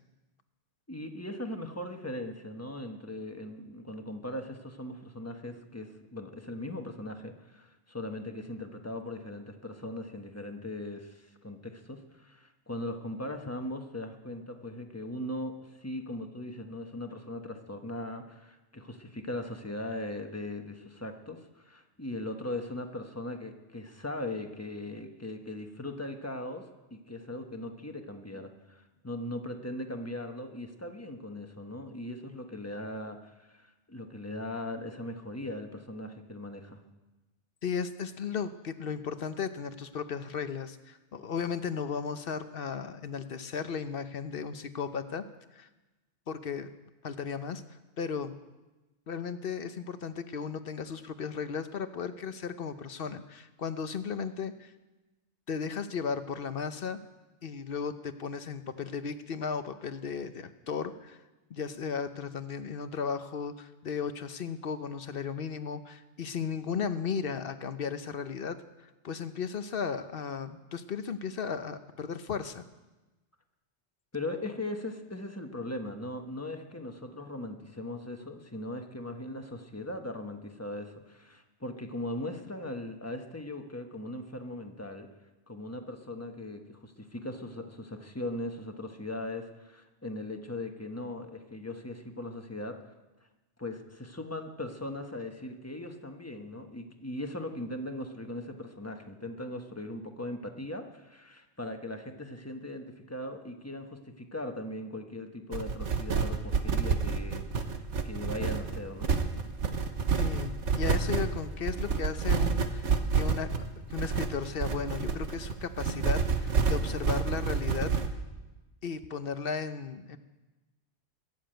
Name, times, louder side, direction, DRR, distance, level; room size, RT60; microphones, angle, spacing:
voice 1, 0.9-26.6 26.9-36.8 74.1-85.1 85.5-92.8 93.6-109.4, left 1 dB, 15° left, 4 dB, 1.3 m, -39 dB
voice 2, 37.6-45.2 45.6-45.7 46.3-46.7 47.0-47.6 48.0-48.3 49.1-54.7 55.5-57.0 57.4-61.2 61.5-68.6 69.0-72.6 110.2-112.9 113.1-113.6 113.9-117.9 118.8-120.2, left 6 dB, 55° left, 11 dB, 0.9 m, -35 dB
sound 1, 105.5-118.1, right 5 dB, 85° right, 1.5 m, -28 dB
22.0 x 7.3 x 9.0 m, 1.1 s
omnidirectional pair, 1.2 m